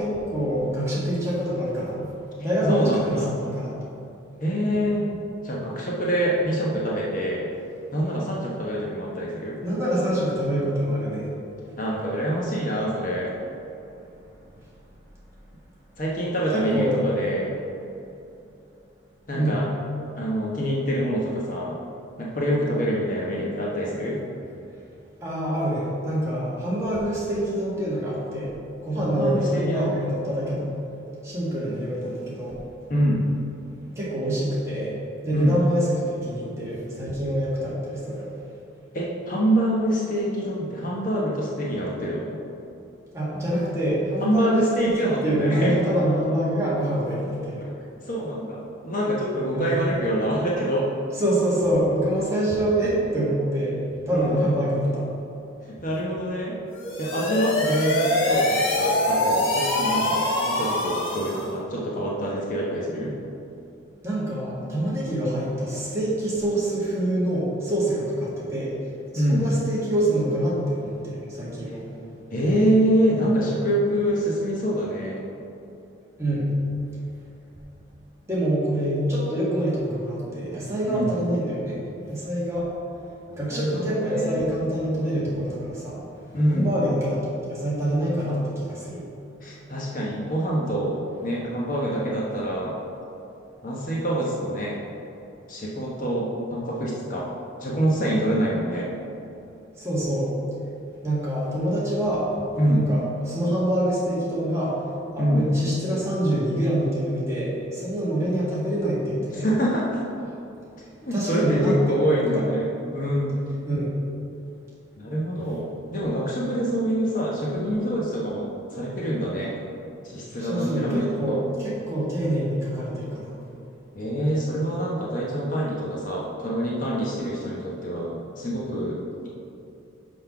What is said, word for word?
こう学食行っちゃうこともあるから、大学の近くに住むのかなと。えー、じゃあ学食でに食食べて、なんならさん食食べる時もあったりする？なんならさん食食べることもあるね。なんか羨ましいな、それ。最近食べたメニューとかで、なんか、うん。あの、気に入ってるものとかさ、なんかこれよく食べるみたいなメニューってあったりする？ああ、あるね。なんか、ハンバーグステーキ丼っていうのがあって、ご飯の上にハンバーグスハンバーグテーキ丼。が乗っただけのシンプルな料理なんだけど、うん。結構美味しくて、で、値段うん。も安くて気に入ってる。最近はよく食べたりする。え、ハンバーグステーキ丼ってハンバーグとステーキが乗ってるの？あ、じゃなくて、ハハンバーグンバーグステーキが乗っステーキっていう名前てるんだよね。のただのハンバーグがご飯の上に乗っている。そうなんだ。なんかちょっと誤解が招くような名前だけど。そうそうそう。僕も最初、えって思って、ただのハンうん。バーグだった。なるほどね。え、味はどういう、そう、なんか、あの、普通のさ、醤油と醤油とか、ちょっと変わった味付けだったりする？なんか、玉ねぎが入ったステーキソース風のソースがかかってて、そこがうん。ステーキロースなのかなって思ってる、最近は。えー、なんか食欲進みそうだね。うん。でも、これ、ちょっと良くないところがあって、野菜が足うん。りないんだよね。野菜が、学食ってやっぱ野菜簡単に取れるところだからさ、ハンうん。バーグだけだと野菜足りないかなって気がする。確かに、ご飯とね、ハンバーグだけだったら、炭水化物とね、脂肪とタンパク質か、食物繊維取れないもんね。そうそう。なんか、友達は、うん。なんか、そのハンバーグステーキ丼が、あ、これうん。脂質がさんじゅうにグラムっていうのを見て、そんなの俺には食べれないって言ってて、それ確かになってでちょっと多い思った。かもね。うん。うん。なるほど。でも学食でそういうさ、食品表示とかもされてるんだね。脂質がそうそう。何グラムとか。結構、結構丁寧に書かれてるかな。ええ、それはなんか体調管理とかさ、カロリー管理してる人にとっては、すごく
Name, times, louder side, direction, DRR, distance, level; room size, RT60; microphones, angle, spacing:
voice 1, 0.0-2.1 2.4-3.8 9.6-11.3 16.5-17.0 19.3-19.6 25.2-30.8 31.2-32.6 34.0-35.0 35.2-38.3 43.1-47.6 49.5-49.8 51.1-55.1 64.0-68.7 69.1-71.9 76.2-76.6 78.3-82.7 83.4-86.1 86.5-89.0 99.7-100.3 101.0-102.3 102.7-104.9 105.1-109.5 111.1-111.8 112.0-112.3 113.7-114.0 120.4-123.4, right 1 dB, 15° right, -8 dB, 1.7 m, -26 dB
voice 2, 2.4-3.3 4.4-5.1 5.4-7.4 7.9-9.6 11.7-13.3 16.0-17.5 19.3-19.7 20.2-21.8 22.2-24.2 29.0-29.9 32.9-33.3 35.3-35.6 38.9-42.4 44.2-45.8 48.0-50.9 54.1-54.4 55.7-56.6 57.0-63.1 69.2-69.5 72.3-75.2 80.9-81.1 83.4-84.4 86.3-86.7 89.4-92.7 93.6-94.8 95.5-97.3 97.6-98.9 102.6-102.9 105.2-105.5 109.3-110.0 111.0-112.7 112.9-113.4 115.0-119.5 120.0-121.4 123.9-129.0, equal, 40° left, -4 dB, 1.0 m, -25 dB
sound 1, 56.7-61.5, left 1 dB, 70° left, 1.2 m, -24 dB
5.8 x 5.4 x 5.9 m, 2.7 s
head